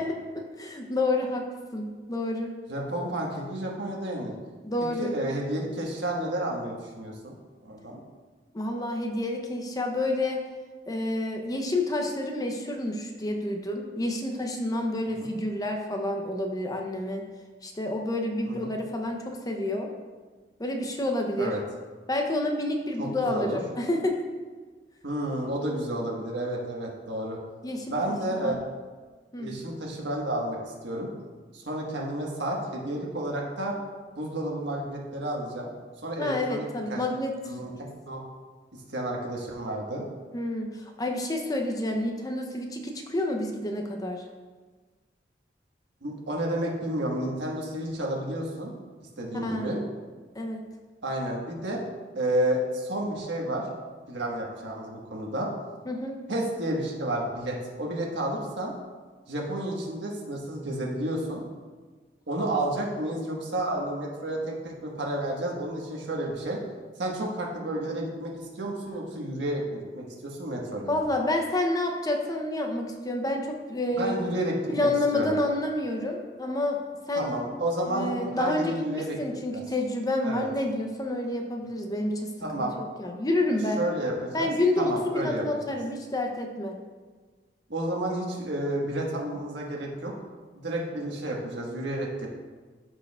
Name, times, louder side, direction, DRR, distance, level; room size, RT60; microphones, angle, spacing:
voice 1, 0.0-1.5 1.7-2.5 4.6-5.2 8.5-10.4 10.9-17.2 17.6-19.9 20.6-21.6 22.1-24.2 27.6-28.6 29.3-29.6 36.2-37.3 40.3-44.2 49.4-49.8 50.4-50.7 55.9-56.2 70.9-74.2 74.7-76.8 77.1-77.3 77.9-83.8 84.3-86.8, left 1 dB, 20° left, 3 dB, 0.7 m, -29 dB
voice 2, 2.7-4.3 5.0-7.4 7.6-8.0 15.2-15.3 18.4-18.7 21.4-21.6 23.0-23.6 25.0-27.4 27.9-28.6 29.4-30.6 30.8-31.1 31.5-33.7 34.1-35.7 36.0-37.0 37.5-38.2 38.9-40.1 46.0-48.7 49.2-49.8 51.0-51.8 52.1-53.6 54.1-55.5 56.3-58.7 59.3-61.4 62.3-66.6 67.0-71.0 74.0-75.3 77.2-79.2 79.5-79.6 80.2-80.5 82.4-82.7 83.8-84.5 84.8-85.4 87.7-90.1 90.5-92.3, right 1 dB, 85° right, -2 dB, 1.5 m, -31 dB
12.5 x 4.7 x 2.4 m, 1.4 s
head